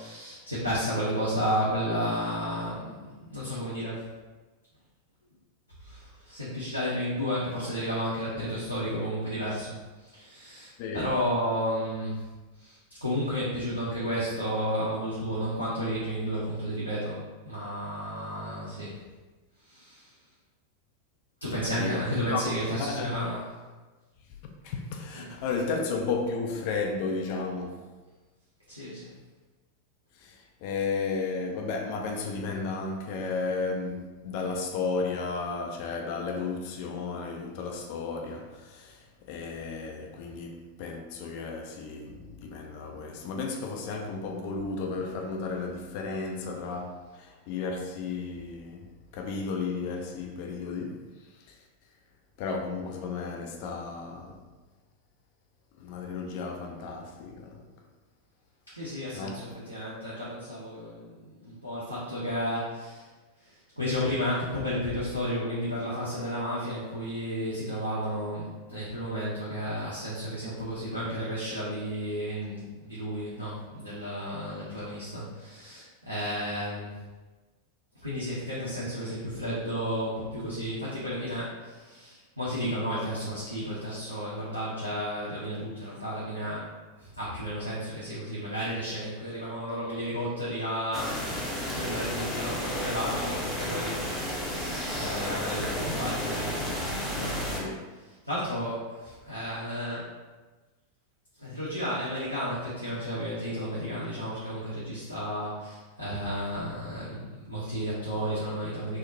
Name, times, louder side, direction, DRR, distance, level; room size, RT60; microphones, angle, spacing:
voice 1, 0.0-4.0 5.8-9.7 10.0-12.2 12.6-17.2 17.4-19.0 19.6-20.1 21.4-23.5 25.1-25.4 28.7-29.1 58.7-63.1 63.4-77.0 78.0-86.7 87.0-91.4 91.7-97.6 97.9-100.1 101.4-107.2 107.5-109.0, equal, 90° right, -9 dB, 0.6 m, -32 dB
voice 2, 10.8-11.1 21.5-22.0 22.3-22.5 22.8-23.1 24.6-27.8 30.2-48.9 49.1-51.1 52.4-54.4 55.8-57.6 59.1-59.4 97.5-97.8, left 4 dB, 45° left, 2 dB, 0.3 m, -33 dB
sound 1, 90.9-97.6, left 1 dB, 5° left, 0.6 m, -32 dB
3.0 x 2.0 x 2.6 m, 1.2 s
figure-of-eight pair, 90°, 0 cm